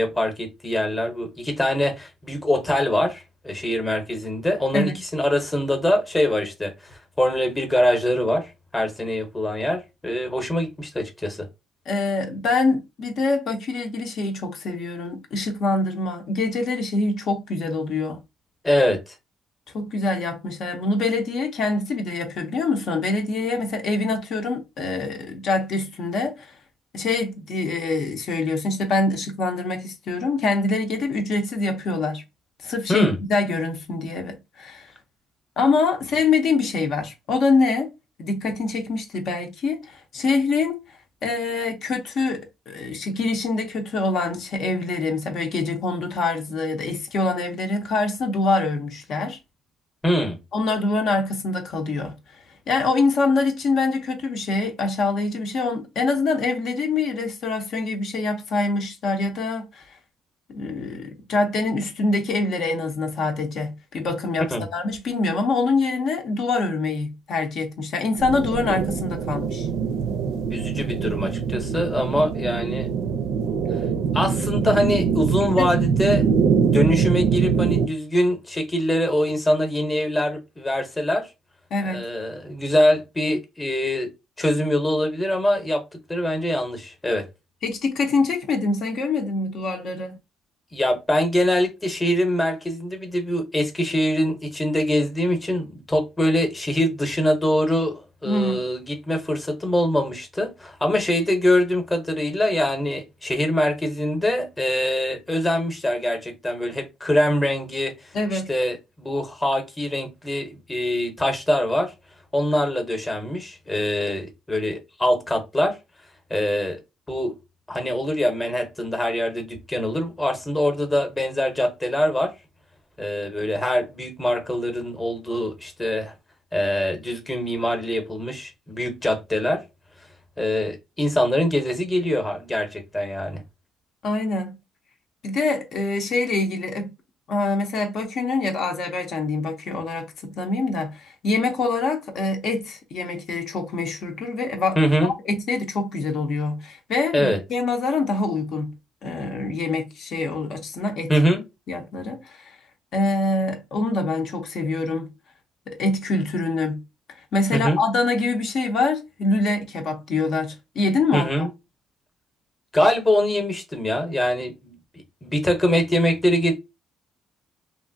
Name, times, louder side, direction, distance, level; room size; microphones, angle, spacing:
voice 1, 0.0-6.7 7.2-11.5 18.6-19.1 32.9-33.2 50.0-50.4 64.5-64.6 70.5-72.9 74.1-76.3 76.6-81.3 81.8-84.1 84.4-87.3 90.7-111.9 112.3-115.8 116.3-116.8 117.1-117.3 117.7-122.3 123.0-126.1 126.5-129.6 130.4-133.4 144.8-145.1 147.1-147.4 151.1-151.4 157.5-157.8 161.1-161.5 162.7-166.5, left 1 dB, 15° left, 0.7 m, -23 dB
voice 2, 11.9-18.2 19.7-26.5 26.9-32.2 32.6-34.9 35.6-37.9 38.2-40.8 41.2-49.4 50.5-52.1 52.7-60.0 60.5-69.7 75.6-75.7 81.7-82.0 87.6-90.2 98.2-98.6 108.1-108.5 134.0-134.6 135.2-136.9 137.3-148.7 149.0-151.1 151.7-152.6 152.9-155.1 155.7-156.8 157.3-161.5, left 3 dB, 55° left, 0.6 m, -25 dB
sound 1, 68.2-77.9, right 6 dB, 85° right, 0.5 m, -23 dB
3.0 x 2.5 x 2.5 m
cardioid pair, 130°, 0 cm